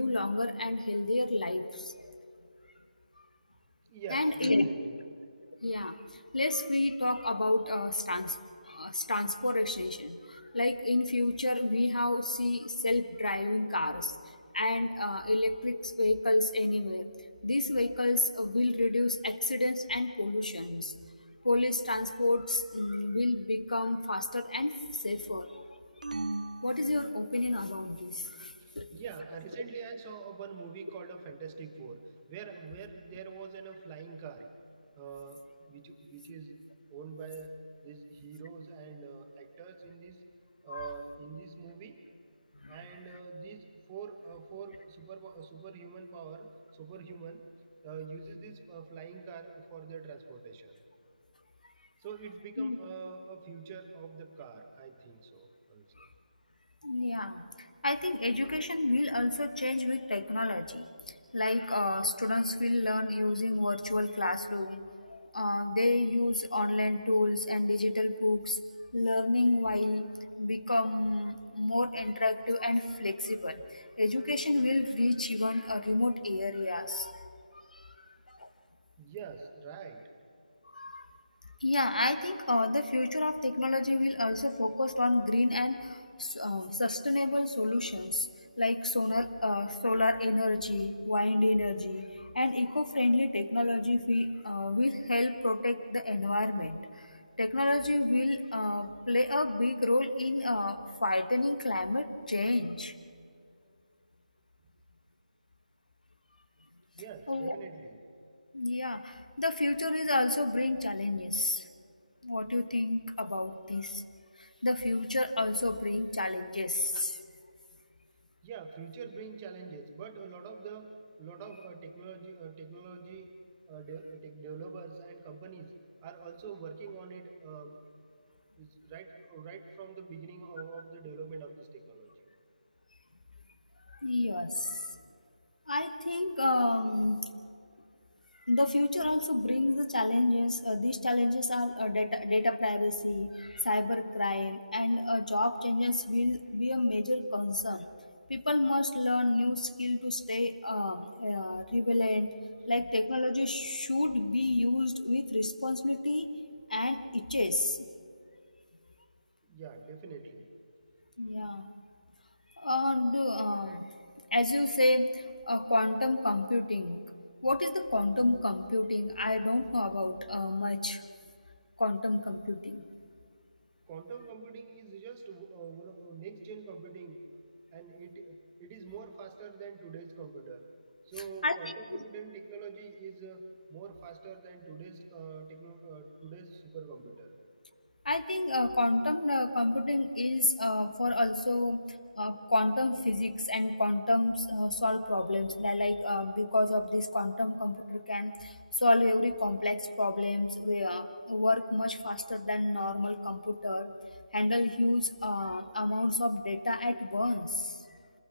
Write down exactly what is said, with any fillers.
longer and healthier lives. And Yes, in yeah, let's we talk about uh, trans- uh, transportation. Like in future, we have see self-driving cars and uh, electric vehicles anywhere. These vehicles uh, will reduce accidents and pollutions. Police transports mm, will become faster and safer. What is your opinion about this? yeah. uh, Recently, I saw one movie called A Fantastic Four, where where there was an, a flying car, uh, which which is owned by these heroes and uh, actors in this uh, in this movie, and uh, these four uh, four super uh, superhuman power superhuman uh, uses this uh, flying car for their transportation. So it's become a, a future of the car. I think so also. Yeah, I think education will also change with technology. Like uh, students will learn using virtual classroom. Uh, they use online tools and digital books. Learning will become more interactive and flexible. Education will reach even uh, remote areas. Yes, right. Yeah, I think uh, the future of technology will also focus on green and um, sustainable solutions like solar, uh, solar energy, wind energy, and eco-friendly technology we, uh, will help protect the environment. Technology will uh, play a big role in uh, fighting climate change. Yes, Oh, definitely. yeah, the future is also bring challenges. What do you think about this? The future also bring challenges. Yeah, future bring challenges, but a lot of the lot of uh, technology uh, technology uh, de- uh, tech developers and companies are also working on it, um, is right right from the beginning of, of the development of this technology. Yes, I think um, the future also brings the challenges. Uh, these challenges are uh, data, data privacy, cybercrime, and uh, job changes will be a major concern. People must learn new skill to stay um, uh, relevant. Like technology should be used with responsibility and ethics. Yeah, definitely. Yeah. And um, as you say, uh, quantum computing. What is the quantum computing? I don't know about uh, much quantum computing. Quantum computing is just uh, one of uh, next gen computing, and it it is more faster than today's computer. So I quantum think computing technology is uh, more faster than today's uh, techno uh, today's supercomputer. I think uh, quantum uh, computing is uh, for also uh, quantum physics and quantum uh, solve problems. Li- Like uh, because of this, quantum computer can solve every complex problems. We uh, work much faster than normal computer. Handle huge uh, amounts of data at once.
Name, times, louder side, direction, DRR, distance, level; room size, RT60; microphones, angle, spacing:
voice 1, 0.0-1.9 4.1-4.7 5.6-6.0 6.3-8.4 8.7-14.1 14.5-17.1 17.4-20.9 21.4-25.6 26.6-28.9 40.7-40.9 42.6-42.8 52.6-52.8 56.0-56.1 56.8-60.9 61.3-64.8 65.1-68.6 68.9-70.0 70.4-77.2 77.5-77.9 78.3-78.5 80.7-81.1 81.6-88.3 88.6-97.1 97.4-103.0 107.3-107.5 108.5-111.6 112.2-114.0 114.4-117.2 133.9-134.9 135.7-137.2 138.5-147.9 148.3-152.3 152.7-156.3 156.7-157.9 161.2-161.7 162.6-163.9 164.3-167.0 167.4-171.0 171.8-172.8 181.4-181.6 188.0-191.8 192.2-203.9 204.3-207.8, left 2 dB, 80° left, 10 dB, 1.5 m, -29 dB
voice 2, 3.9-5.0 28.6-34.5 34.9-36.6 36.9-37.6 37.8-40.2 40.6-42.0 42.7-47.5 47.8-50.8 52.0-56.1 79.0-80.1 107.0-108.0 118.4-123.3 123.7-125.7 126.0-127.8 128.6-132.3 159.4-160.5 173.9-177.4 177.7-180.7 181.0-187.4, right 5 dB, 15° right, 5 dB, 1.2 m, -45 dB
sound 1, 26.0-27.7, right 2 dB, 70° right, 0.9 m, -38 dB
26.5 x 21.0 x 6.3 m, 2.3 s
figure-of-eight pair, 160°, 4 cm